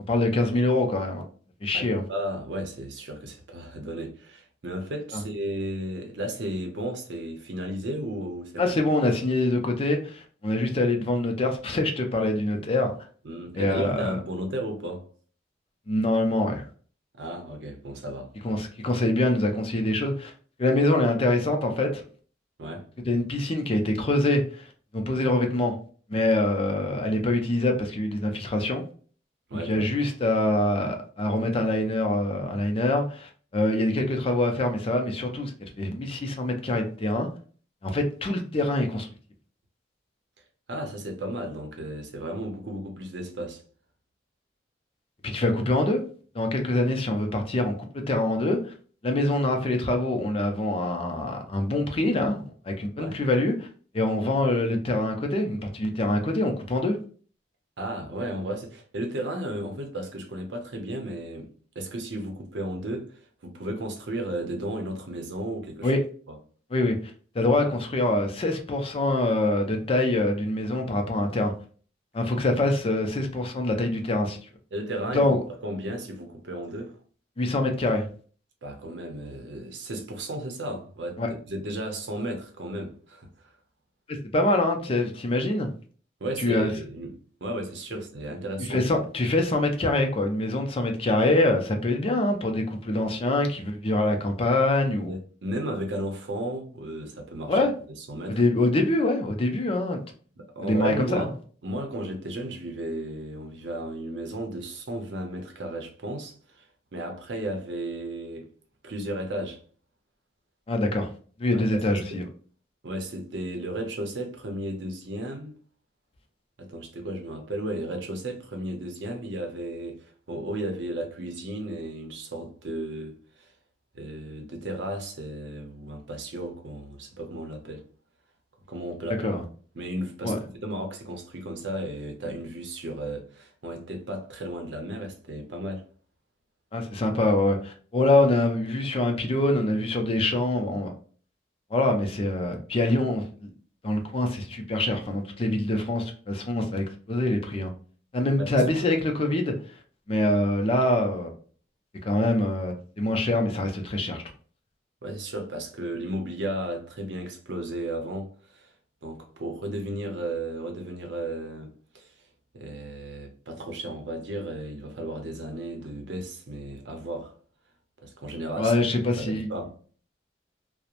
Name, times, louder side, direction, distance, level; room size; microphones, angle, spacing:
voice 1, 0.1-1.3 1.6-2.0 5.1-5.2 8.6-12.9 13.6-14.1 15.9-16.6 18.4-20.3 20.6-22.0 23.1-24.7 24.9-25.7 26.1-28.8 29.7-37.3 37.8-39.1 45.2-46.0 46.3-48.6 49.0-53.7 53.9-57.0 65.8-66.0 66.7-67.0 67.3-71.5 72.1-74.4 75.1-75.4 77.4-78.1 81.2-81.3 84.3-85.7 86.4-86.7 88.7-95.1 97.5-97.7 98.3-100.0 100.6-101.3 110.7-111.1 111.4-112.2 129.2-129.4 130.2-130.4 136.7-140.9 141.7-143.5 143.8-147.7 148.1-149.6 150.1-151.3 152.0-154.2 168.6-169.5, left 2 dB, 30° left, 0.4 m, -25 dB
voice 2, 1.7-8.7 13.2-15.1 17.2-18.3 22.6-22.9 29.5-29.9 40.7-43.6 53.0-53.2 57.8-61.5 61.7-63.2 63.4-65.9 66.3-66.4 67.6-67.7 74.7-75.3 75.6-76.9 78.6-83.3 86.2-87.1 87.4-88.8 95.1-97.6 98.0-98.4 100.4-101.3 101.6-106.6 106.9-108.5 108.8-109.6 111.5-112.2 112.8-115.5 116.6-123.5 123.9-127.8 128.7-129.3 129.7-130.4 130.6-135.9 148.4-148.5 155.0-158.7 159.0-161.7 161.9-162.1 162.5-167.3 168.0-168.9 169.2-169.7, right 1 dB, 80° right, 0.7 m, -34 dB
2.9 x 2.0 x 2.4 m
head